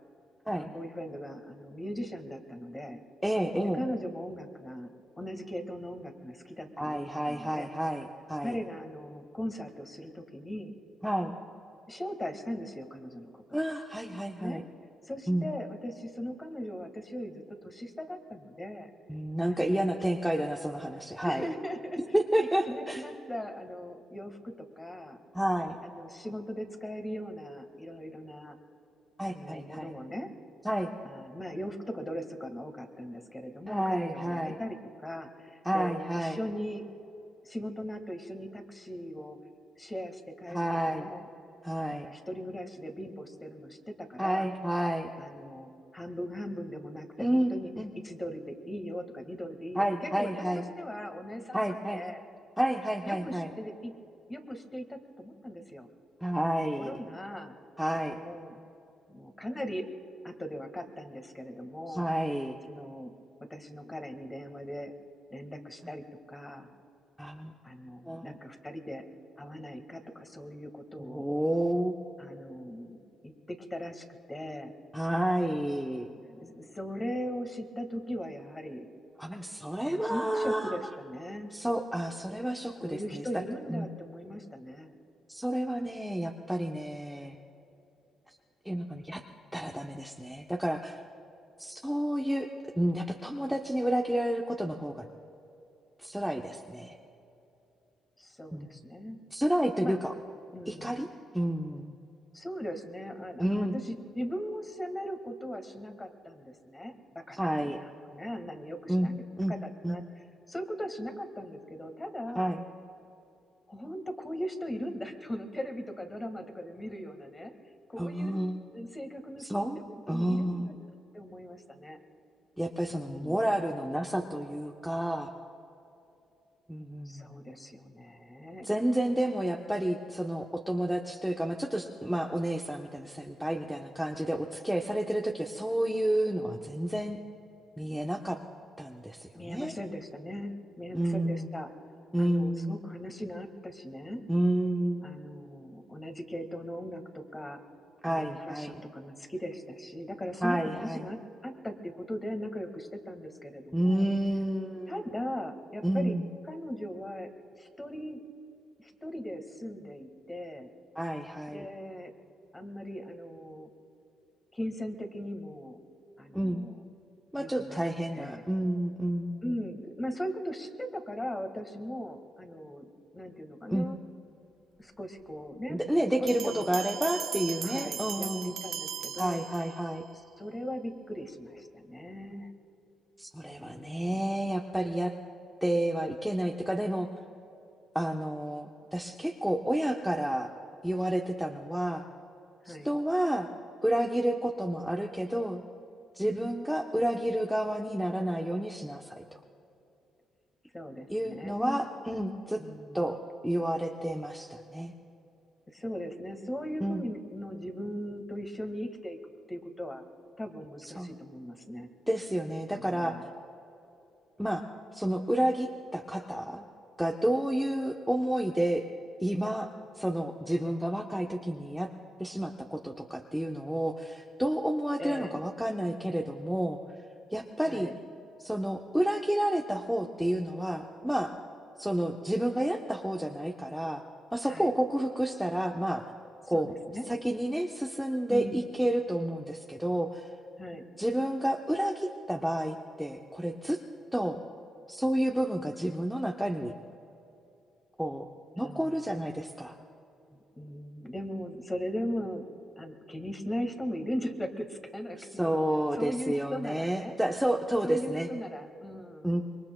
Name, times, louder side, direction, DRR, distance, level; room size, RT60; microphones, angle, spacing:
voice 1, 0.5-3.0 3.6-4.9 5.2-7.7 8.4-10.7 11.9-13.6 14.4-14.6 15.1-18.9 19.5-19.9 21.2-22.0 22.7-25.2 25.8-28.6 29.3-30.3 31.0-36.9 37.4-39.4 39.8-41.3 41.9-44.5 45.2-51.6 51.9-52.2 53.0-53.9 54.3-55.9 56.8-57.6 58.0-58.6 59.1-59.9 60.2-62.1 62.7-63.1 63.5-64.9 65.3-66.7 67.6-69.0 69.4-71.2 72.2-74.7 76.2-78.9 79.8-81.5 82.8-84.9 98.2-99.2 99.8-100.0 100.5-101.0 102.3-110.0 110.5-112.5 113.7-117.5 117.9-118.4 118.7-120.9 121.1-122.0 122.8-123.4 127.1-128.7 139.3-141.7 142.2-144.2 145.0-147.6 148.1-154.1 154.9-156.2 156.5-157.3 157.6-158.2 158.8-160.7 161.5-162.1 162.5-163.7 164.5-165.8 166.2-166.8 167.4-167.8 168.1-168.4 169.4-174.0 174.8-175.8 176.2-176.8 177.6-179.4 180.4-182.5 183.6-184.3 192.6-192.9 196.2-196.5 200.7-201.8 202.6-203.1 205.7-209.2 209.5-210.0 210.4-211.9 212.8-213.3 225.0-225.4 227.7-227.9 234.4-234.7 236.5-237.1 238.3-238.7 240.6-240.8 248.6-249.0 250.3-252.4 252.8-255.6 255.9-257.1 257.8-259.4, equal, 20° left, 6 dB, 1.7 m, -39 dB
voice 2, 3.2-3.8 6.8-8.6 11.0-11.3 13.5-14.6 15.3-15.5 19.1-21.4 22.1-23.0 25.3-25.8 29.2-29.9 30.6-30.9 33.7-34.6 35.6-36.4 40.5-41.1 41.6-42.1 44.2-45.1 47.2-47.9 49.8-50.6 51.5-52.0 52.6-53.5 56.2-57.0 57.8-58.2 61.9-62.5 67.2-67.5 68.0-68.3 71.0-71.9 74.9-76.1 79.2-80.8 81.5-83.3 83.7-83.9 85.3-87.4 88.6-89.2 89.5-91.0 91.6-92.5 92.7-95.1 96.0-96.9 98.5-98.7 99.3-100.1 100.7-101.1 101.3-102.0 103.4-103.8 107.3-107.8 108.9-109.1 109.4-109.5 109.8-110.0 112.3-112.6 118.0-118.6 119.4-119.8 120.1-120.7 122.6-125.3 126.7-127.3 128.6-137.2 137.8-138.4 138.8-139.7 140.9-141.5 142.1-142.8 144.3-145.1 148.0-148.7 150.4-151.1 153.7-154.9 155.8-156.3 161.0-161.7 166.3-166.6 167.3-169.5 173.7-173.8 175.7-178.5 179.2-180.0 183.2-185.1 185.6-187.1 187.9-190.5 190.8-192.0 192.7-193.5 193.8-195.6 196.1-199.2 201.1-202.6 202.9-204.9 206.8-207.0 210.8-211.1 212.1-213.2 214.4-214.6 214.9-216.6 217.0-218.8 219.2-219.7 220.0-221.9 222.2-226.8 227.3-227.9 228.4-231.3 231.8-234.0 234.3-236.1 236.5-236.7 237.1-240.3 241.0-243.8 244.1-244.4 244.9-246.7 248.0-248.3 248.5-249.8 255.4-258.3 259.2-259.5, right 1 dB, ahead, 1 dB, 0.9 m, -30 dB
Bell, 176.3-180.0, right 8 dB, 60° right, 0.6 m, -38 dB
26.0 x 22.5 x 2.2 m, 2.8 s
cardioid pair, 90°, 0 cm